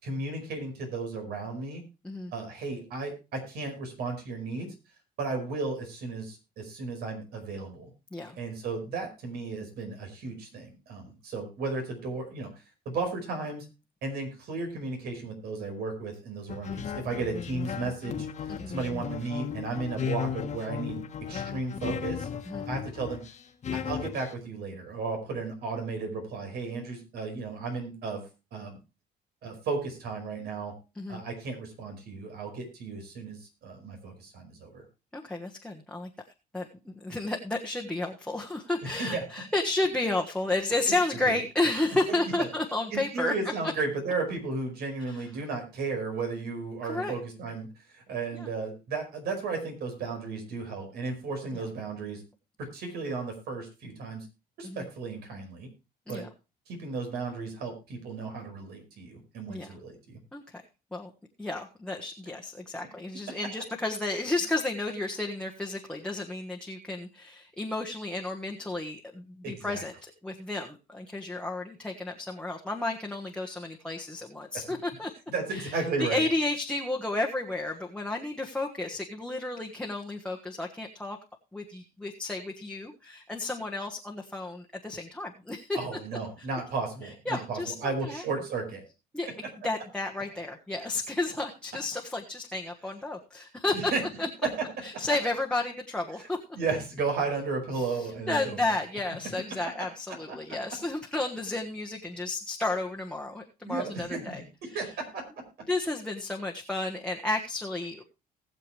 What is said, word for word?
communicating to those around me, Mhm. uh, "Hey, I I can't respond to your needs, but I will as soon as as soon as I'm available." Yeah. And so that to me has been a huge thing. Um, so whether it's a door, you know, the buffer times and then clear communication with those I work with and those around me. If I get a Teams message, Mhm. somebody wanting to meet, and I'm in a block of where I need extreme focus, I Mhm. have to tell them, "I- I'll get back with you later," or I'll put an automated reply. "Hey, Andrew's, uh, you know, I'm in of um, uh, focus time right now. Uh, Mhm. I can't respond to you. I'll get to you as soon as uh, my focus time is over." Okay, that's good. I like that. That that that should be helpful. Yeah. It should be helpful. It's it It sounds should be. great Yeah. on In theory, paper. it sounds great, but there are people who genuinely do not care whether you are in Correct. focus time, and, Yeah. uh, that that's where I think those boundaries do help, and enforcing Yeah. those boundaries, particularly on the first few times, Mhm. respectfully and kindly, but Yeah. keeping those boundaries help people know how to relate to you and when Yeah. to relate to you. Okay. Well, yeah, that's yes, exactly. It's just and just because they just because they know you're sitting there physically doesn't mean that you can emotionally and or mentally uh, be present Exactly. with them because you're already taken up somewhere else. My mind can only go so many places at once. That's exactly The right. A D H D will go everywhere, but when I need to focus, it literally can only focus. I can't talk uh, with y- with say with you and someone else on the phone at the same time. Oh, no, not possible, Yeah, not possible. just I not will gonna short happen. circuit. Yeah, ex that that right there, yes, 'cause I just stuff like, just hang up on both. Save everybody the trouble. Yes, go hide under a pillow and it's That over. that, yes, exact absolutely, yes. Put on the Zen music and just start over tomorrow. Tomorrow's Yeah. another day. Yeah. This has been so much fun and actually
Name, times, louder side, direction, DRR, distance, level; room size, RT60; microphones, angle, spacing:
voice 1, 0.0-1.8 2.3-4.7 5.2-7.9 8.3-12.5 12.8-13.6 14.0-22.3 22.6-23.2 23.7-28.2 28.5-28.8 29.4-30.7 31.1-34.8 39.0-39.2 40.9-41.0 41.2-41.4 42.4-42.5 42.9-47.7 47.9-52.2 52.6-54.3 54.6-55.7 56.1-56.2 56.7-60.2 69.4-69.8 74.7-74.8 75.3-76.2 85.8-88.8 89.2-89.3 93.7-94.0 96.5-98.7 100.3-100.4 103.6-104.4 104.7-105.2, right 4 dB, 70° right, 4 dB, 5.0 m, -34 dB
sound 1, 16.5-24.3, left 7 dB, 45° left, 1.5 m, -35 dB
voice 2, 35.1-36.1 36.5-43.7 45.1-45.3 46.8-47.1 48.3-48.5 51.5-51.6 54.6-54.9 56.1-56.3 59.5-59.7 60.3-60.6 60.9-61.1 61.4-75.1 75.5-81.2 81.5-85.8 86.4-86.5 87.0-88.2 89.1-89.3 89.6-93.9 94.2-94.3 94.8-96.4 97.7-104.4 104.7-104.9 105.7-108.0, left 2 dB, 5° left, 0 dB, 1.4 m, -32 dB
19.5 x 7.0 x 3.3 m, 0.30 s
cardioid pair, 110°, 17 cm